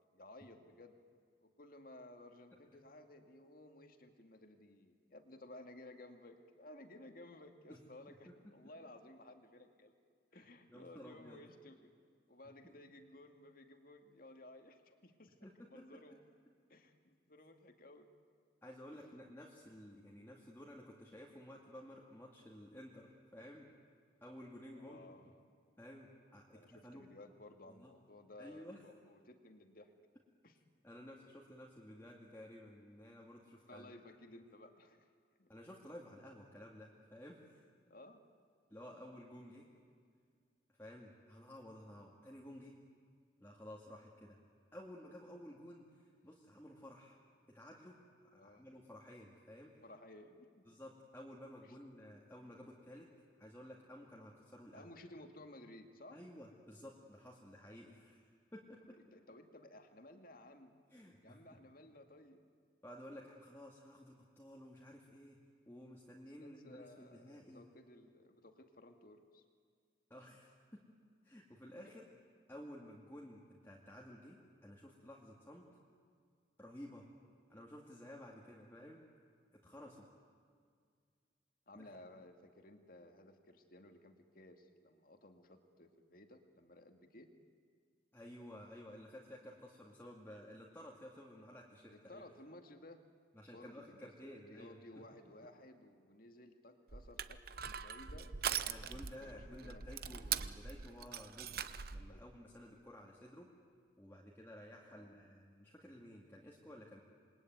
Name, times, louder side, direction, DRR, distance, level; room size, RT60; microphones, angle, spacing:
voice 1, 0.1-1.0 1.4-9.9 10.3-11.9 12.3-16.2 16.7-18.1 18.9-19.0 24.7-25.4 26.5-29.9 30.4-30.6 33.7-35.1 35.4-35.5 37.9-38.2 48.3-48.7 49.8-50.8 51.6-51.8 54.7-56.2 58.9-60.8 61.2-62.5 66.4-69.4 71.8-71.9 79.8-80.0 81.7-87.3 91.8-93.0 93.5-99.8 102.1-102.3 104.9-105.2, left 1 dB, 50° left, 5 dB, 2.2 m, -57 dB
voice 2, 10.3-11.4 12.6-12.8 15.4-15.8 18.6-23.7 24.2-25.1 25.8-27.0 27.7-27.9 28.4-28.8 30.8-33.9 35.5-37.4 38.7-39.7 40.7-42.8 43.4-44.4 44.7-47.2 47.5-48.0 48.3-49.8 50.7-53.1 53.4-54.9 56.1-58.3 58.5-59.0 60.9-61.4 62.8-65.4 65.7-67.6 70.1-70.8 71.2-72.0 72.5-75.7 76.6-77.1 77.5-79.0 79.5-80.0 81.7-81.9 88.1-92.2 93.3-95.0 98.6-103.5 104.0-107.0, equal, 15° left, -3 dB, 2.2 m, -54 dB
Crushing, 96.9-102.1, right 8 dB, 55° right, 0.9 m, -42 dB
28.0 x 22.0 x 9.4 m, 2.1 s
head